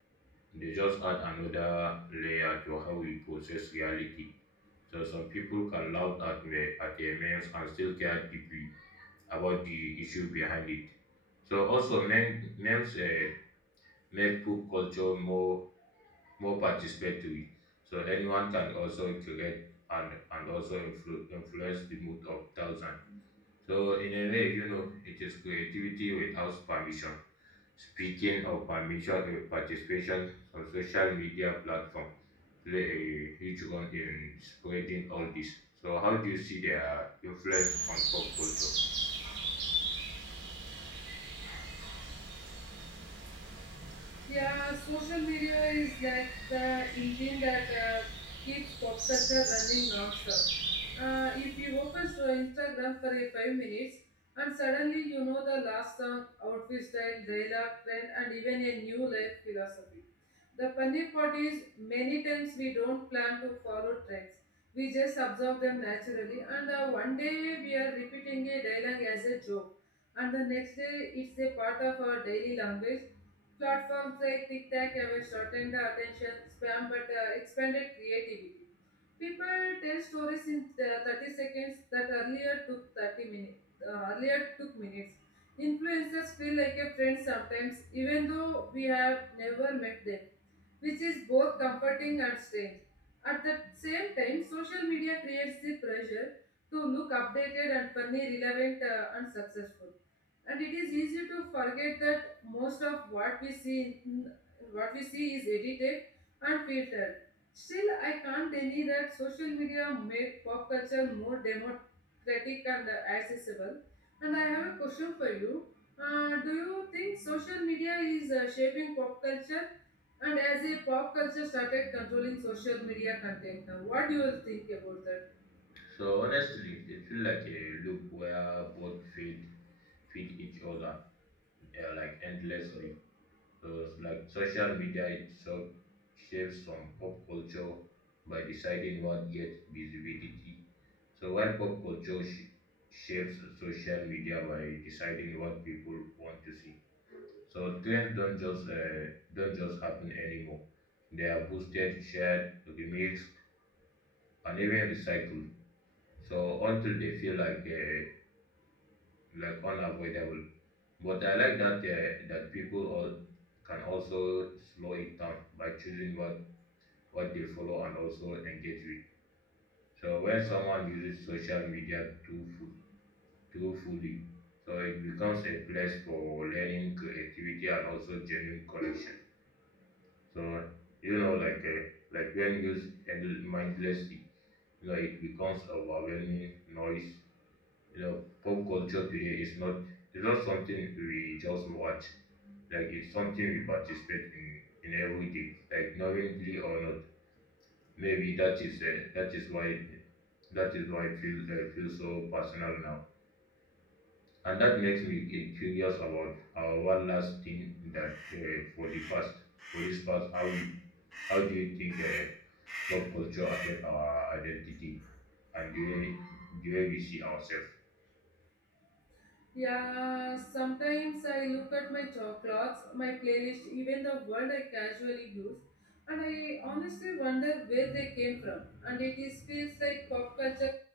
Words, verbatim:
They just add another layer to how we process reality. So some people can laugh at me at a memes and still care deeply about the issue behind it. So also mem- memes uh, make poop culture more more participatory. So anyone can also create and and also influ- influence the mood of thousands. So in a way, you know, it is creativity without permission. Speaking of permission, uh, participation on social media platform play a huge role in spreading all this. So how do you see their influence on pop culture? Yeah, social media is like the engine that uh, keeps pop culture running non-stop. Uh, if you open to Instagram for a five minutes and suddenly you know the last song, outfit style, dialogue, trend, and even a new life philosophy. The funny part is many times we don't plan to follow trends. We just observe them naturally, and uh, one day we are repeating a dialogue as a joke, and the next day it's a part of our daily language. Platforms like TikTok have shortened the attention span but uh, expanded creativity. People tell stories in uh, thirty seconds that earlier took thirty minutes. Uh, earlier took minutes. Influencers feel like a friend sometimes, even though we have never met them, which is both comforting and strange. At the same time, social media creates the pressure to look updated and funny, relevant, uh, and successful. And it is easy to forget that most of what we see in, what we see is edited and filtered. Still, I can't deny that social media made pop culture more democratic and uh, accessible. And I have a question for you. Uh, do you think social media is uh, shaping pop culture? And as a pop culture started controlling social media content now, what do you think about that? So honestly, it feels like a loop where both feed feed each other, uh, like endlessly. So it's like social media itself shapes some pop culture by deciding what gets visibility. So while pop culture sh- shapes social media by deciding what people want to see. So trends don't just uh, don't just happen anymore. They are boosted, shared, remixed, and even recycled. So until they feel like uh, like unavoidable. But I like that uh, that people all can also slow it down by choosing what what they follow and also engage with. So when someone uses social media too full, too fully, so it becomes a place for learning, creativity, and also genuine connection. So you know, like uh, like when used endl- mindlessly, you know, it becomes overwhelming noise. You know, pop culture today is not it's not something we just watch. Like it's something we participate in in every day, like knowingly or not. Maybe that is uh, that is why that is why I feel uh, feel so personal now, and that makes me uh, curious about our one last thing that uh, for the past for this past how you, how do you think uh, pop culture affect our identity and the way the way we see ourselves? Yeah, sometimes I look at my chocolates, my playlist, even the word I casually use, and I honestly wonder where they came from. And it is feels like pop culture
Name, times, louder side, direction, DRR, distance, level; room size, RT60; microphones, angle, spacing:
voice 1, 0.5-4.3 4.9-10.8 11.5-13.4 14.1-15.6 16.2-17.5 17.9-22.9 23.7-27.1 27.4-32.1 32.6-35.5 35.8-38.7 39.2-39.5 41.4-42.1 125.7-129.7 130.1-131.0 131.7-133.0 133.6-135.8 136.2-137.8 138.3-140.6 141.2-142.4 142.9-146.7 147.1-150.6 151.1-153.3 154.4-155.6 156.2-158.1 159.3-160.5 161.0-163.3 163.7-166.6 167.1-169.0 170.0-172.7 173.5-174.4 174.7-179.2 180.3-180.8 181.0-184.2 184.8-187.2 187.9-192.1 192.7-197.0 198.0-200.0 200.5-203.0 204.4-209.4 209.7-210.8 211.3-212.3 212.9-215.1 215.5-217.7, equal, 50° left, -4 dB, 1.9 m, -35 dB
sound 1, 37.5-52.3, right 3 dB, 70° right, 1.1 m, -37 dB
voice 2, 44.3-48.1 48.5-50.4 50.9-53.9 54.4-60.0 60.6-64.2 64.7-69.6 70.1-73.0 73.6-78.5 79.2-83.5 83.8-85.0 85.6-90.2 90.8-92.7 93.2-96.3 96.7-99.9 100.4-104.3 104.6-106.0 106.4-107.2 107.5-111.8 112.3-113.8 114.2-115.6 116.0-119.7 120.2-125.2 192.5-192.6 219.5-225.6 226.1-230.7, right 1 dB, 75° left, -7 dB, 1.3 m, -34 dB
sound 2, 208.1-208.3 208.8-209.2 209.6-210.0 210.3-210.7 211.1-211.5 211.9-212.3 212.7-213.1 213.4-213.8, equal, ahead, 0.9 m, -42 dB
5.8 x 3.8 x 2.3 m, 0.42 s
head